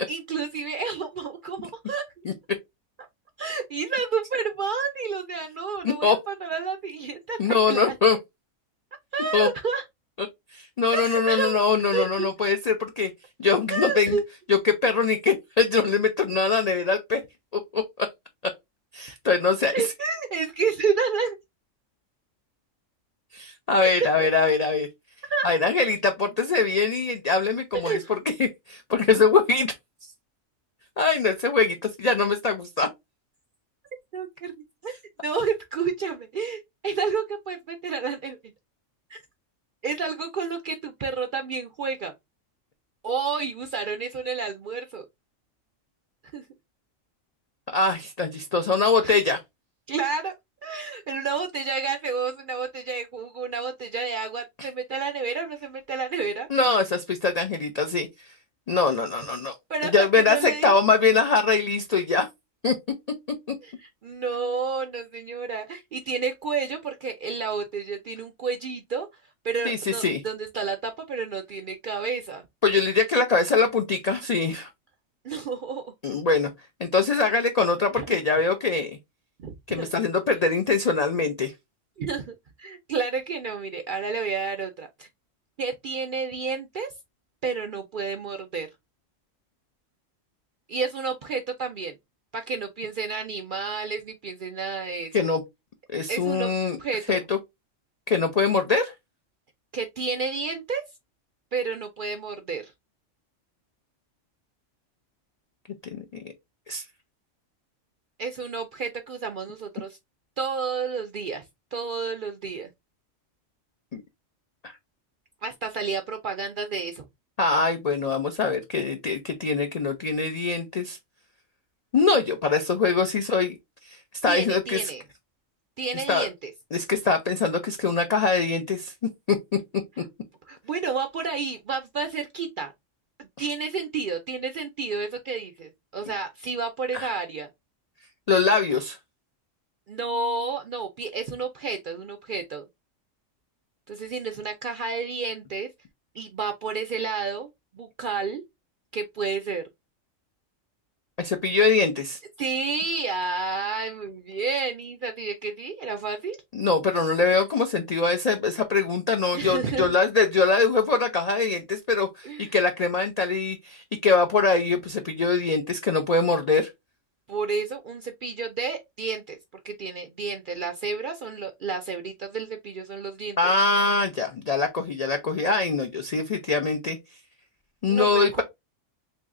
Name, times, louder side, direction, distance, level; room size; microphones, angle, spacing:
voice 1, 0.1-2.0 3.4-7.9 9.1-9.8 10.9-11.6 11.9-12.3 13.7-14.2 19.7-21.4 23.8-24.1 25.3-25.5 27.8-28.0 34.1-34.5 34.8-34.9 35.2-38.4 39.1-39.2 39.8-42.1 43.0-45.0 46.3-46.4 49.0-49.2 49.9-50.3 50.6-56.5 59.7-60.8 63.6-69.1 69.4-72.4 75.2-75.9 78.0-78.2 79.4-79.9 80.3-80.4 82.0-85.1 85.6-86.9 87.4-88.7 90.7-91.9 92.3-95.2 96.1-96.5 96.8-97.2 99.7-100.8 101.5-102.7 108.2-110.0 110.4-111.4 111.7-112.7 115.4-117.0 124.3-125.0 125.8-126.5 130.5-132.7 133.4-137.5 139.9-142.6 143.9-145.7 146.2-147.5 147.7-148.4 148.9-149.6 152.4-156.4 159.3-159.9 162.2-162.5 167.3-169.4 169.6-173.5 177.9-178.4, right 5 dB, 60° right, 0.5 m, -30 dB
voice 2, 5.8-6.2 7.4-8.2 9.3-9.5 10.2-10.3 10.5-13.1 13.4-14.2 14.5-17.2 17.7-18.1 18.4-18.5 18.9-19.9 23.3-24.9 25.4-29.7 31.0-32.9 47.7-49.4 54.6-54.7 56.5-58.3 58.7-59.5 59.9-62.3 62.6-62.7 69.6-70.2 72.6-74.7 76.0-76.5 76.8-79.0 79.7-81.5 95.1-95.4 95.9-96.8 97.1-97.4 98.1-98.9 105.9-106.3 106.7-106.8 113.9-114.0 114.6-114.7 117.4-121.0 121.9-123.6 123.8-124.8 125.9-126.3 126.7-128.9 129.3-129.4 133.4-133.5 136.9-137.1 138.3-139.0 151.2-152.2 156.5-166.7 173.4-177.0 177.8-178.4, left 4 dB, 65° left, 0.4 m, -23 dB
3.1 x 2.7 x 3.5 m
omnidirectional pair, 1.3 m